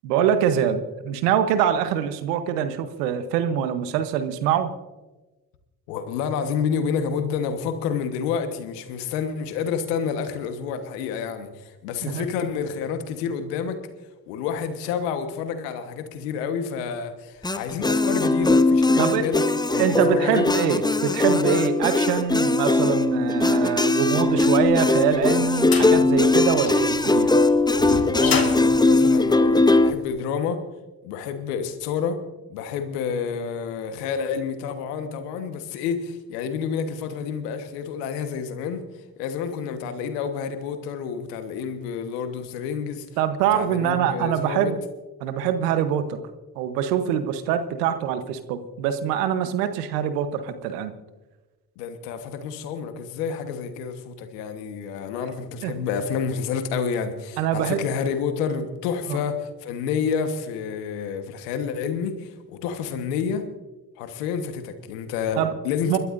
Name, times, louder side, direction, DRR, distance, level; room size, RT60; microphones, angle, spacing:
voice 1, 0.0-4.7 12.0-12.2 19.0-19.2 19.8-27.3 43.2-44.8 45.2-46.2 46.6-50.9 55.6-55.7 57.4-57.8 59.1-59.2 65.4-65.5 65.9-66.0, right 9 dB, 90° right, 10 dB, 1.0 m, -24 dB
voice 2, 5.9-13.8 14.3-19.4 19.7-20.5 28.1-30.6 31.0-32.2 32.5-43.1 43.4-44.7 51.8-63.5 64.0-66.0, left 6 dB, 85° left, 8 dB, 1.3 m, -29 dB
sound 1, 17.4-29.9, left 2 dB, 10° left, 0.7 m, -20 dB
sound 2, 24.6-30.0, left 5 dB, 50° left, 2.8 m, -31 dB
29.5 x 12.5 x 2.6 m, 1.2 s
hypercardioid pair, 40°, 47 cm